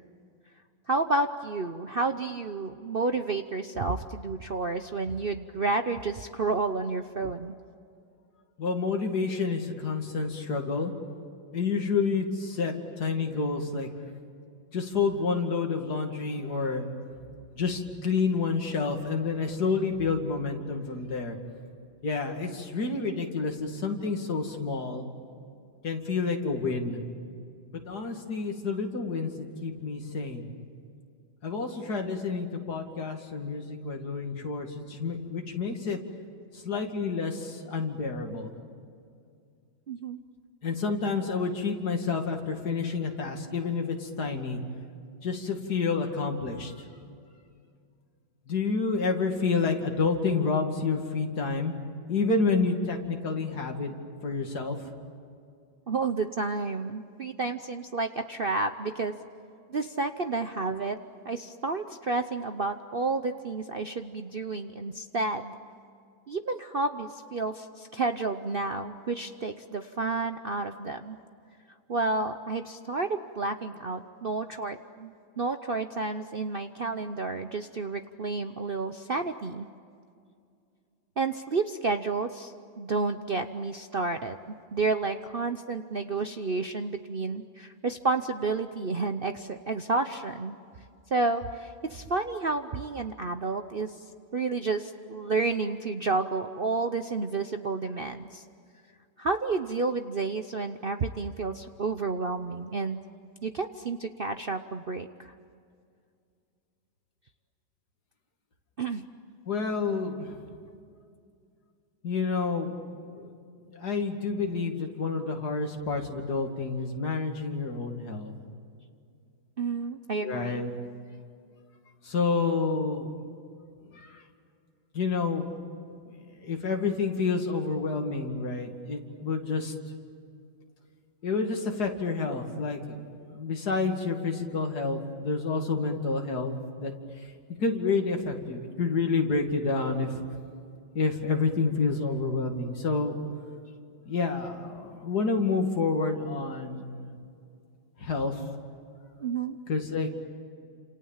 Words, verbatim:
How about you? How do you motivate yourself to do chores when you'd rather just scroll on your phone? While motivation is a constant struggle, I usually set tiny goals like just fold one load of laundry or just clean one shelf, and then I slowly build momentum from there. Yeah, it's really ridiculous that something so small can feel like a win. But honestly, it's the little wins that keep me sane. I've also tried listening to podcasts or music while doing chores, which, ma- which makes it slightly less unbearable. Mhm. And sometimes I would treat myself after finishing a task, even if it's tiny, just to feel accomplished. Do you ever feel like adulting robs you of free time, even when you technically have it for yourself? All the time. Free time seems like a trap because the second I have it, I start stressing about all the things I should be doing instead. Even hobbies feels scheduled now, which takes the fun out of them. Well, I've started blacking out no chore no chore times in my calendar just to reclaim a little sanity. And sleep schedules, don't get me started. They're like constant negotiation between responsibility and ex- exhaustion. So it's funny how being an adult is really just learning to juggle all these invisible demands. How do you deal with days when everything feels overwhelming and you can't seem to catch up a break? Well, you know, I do believe that one of the hardest parts of adulting is managing your own health, Mm, I right? agree. So, you know, if everything feels overwhelming, right, it will just it will just affect your health. Like besides your physical health, there's also mental health that it could really affect you. It could really break you down if if everything feels overwhelming. So yeah, want to move forward on health, Mhm. because like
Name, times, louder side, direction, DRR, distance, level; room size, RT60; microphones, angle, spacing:
voice 1, 0.9-7.5 39.9-40.2 55.9-59.1 59.7-61.0 61.2-65.5 66.3-71.2 71.9-79.7 81.2-90.6 91.1-93.9 94.3-98.4 99.2-103.0 103.4-105.3 108.8-109.0 119.6-120.7 149.2-149.6, right 3 dB, 55° right, 7 dB, 0.6 m, -30 dB
voice 2, 8.6-10.9 11.5-13.9 14.7-16.9 17.5-21.4 22.0-25.0 25.8-27.0 27.7-30.5 31.4-36.0 36.5-38.5 40.6-44.6 45.2-46.7 48.5-51.8 52.1-53.9 54.2-54.8 109.5-110.4 112.0-112.7 113.2-113.3 113.7-118.3 120.2-120.7 122.0-123.1 123.9-124.2 124.9-125.5 126.4-129.7 131.2-133.0 133.3-136.5 136.8-136.9 137.6-140.2 140.9-143.2 144.1-147.2 148.0-148.4 149.7-150.1, left 4 dB, 55° left, 3 dB, 2.9 m, -29 dB
29.0 x 27.5 x 7.3 m, 2.4 s
omnidirectional pair, 2.1 m